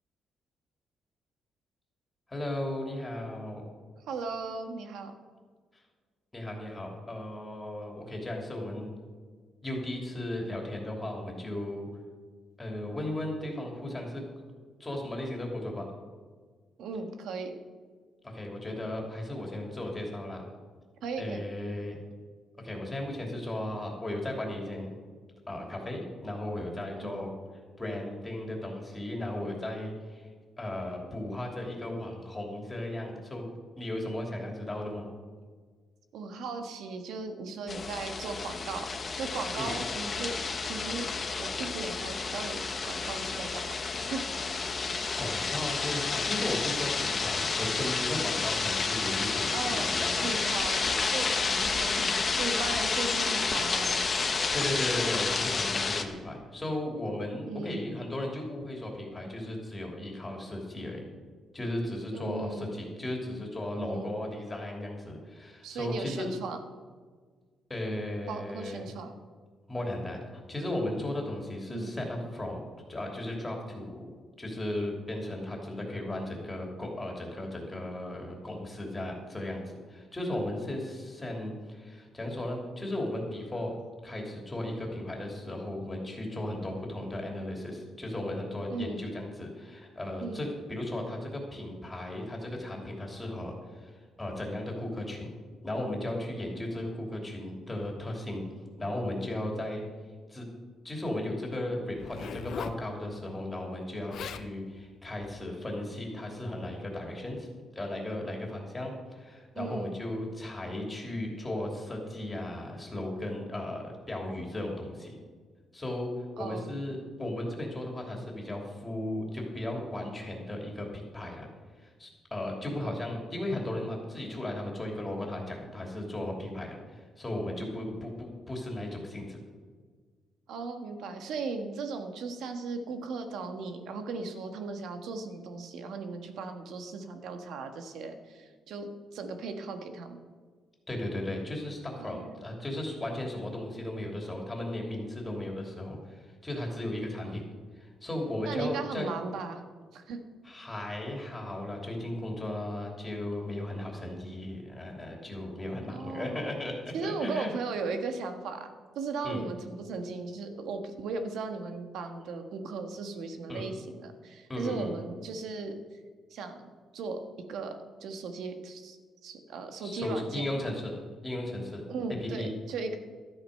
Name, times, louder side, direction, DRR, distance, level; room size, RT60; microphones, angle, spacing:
voice 1, 2.3-3.6 6.3-8.9 9.6-11.9 12.6-14.2 14.8-15.9 18.2-20.4 21.2-22.0 22.6-24.9 25.5-27.3 27.8-30.3 30.6-33.5 33.8-35.1 39.6-39.7 45.2-50.2 54.5-61.0 61.5-66.3 67.7-68.9 69.7-72.6 72.9-74.1 74.4-83.8 84.0-95.3 95.6-98.4 98.8-99.8 100.3-100.5 100.8-107.5 107.7-115.1 115.7-116.1 116.4-121.5 121.8-129.4 140.9-147.4 147.7-149.1 150.4-157.5 159.2-159.4 163.5-163.6 164.5-164.9 169.8-170.9 171.2-171.8 172.2-172.5, left 1 dB, 15° left, 0 dB, 3.0 m, -36 dB
voice 2, 4.1-5.1 16.8-17.5 21.0-21.4 26.9-27.3 36.1-40.4 40.6-41.1 41.4-44.2 49.5-54.2 57.5-58.1 62.1-62.7 63.8-64.1 65.6-66.6 68.3-69.1 71.7-72.0 88.7-89.0 90.2-90.5 109.5-109.9 116.4-116.9 122.8-122.9 130.5-138.9 139.1-140.2 142.0-142.4 147.2-147.4 148.4-149.6 149.9-150.2 155.9-156.4 156.9-165.7 166.3-166.6 166.9-167.2 167.5-169.0 169.2-170.5 171.9-173.0, right 4 dB, 80° right, 6 dB, 1.5 m, -37 dB
sound 1, 37.7-56.0, left 4 dB, 30° left, 1.1 m, -30 dB
Zipper (clothing), 102.0-102.8 103.8-103.9 104.1-104.5 105.2-105.4, left 8 dB, 65° left, 0.7 m, -40 dB
13.0 x 9.0 x 6.5 m, 1.5 s
cardioid pair, 130°, 0 cm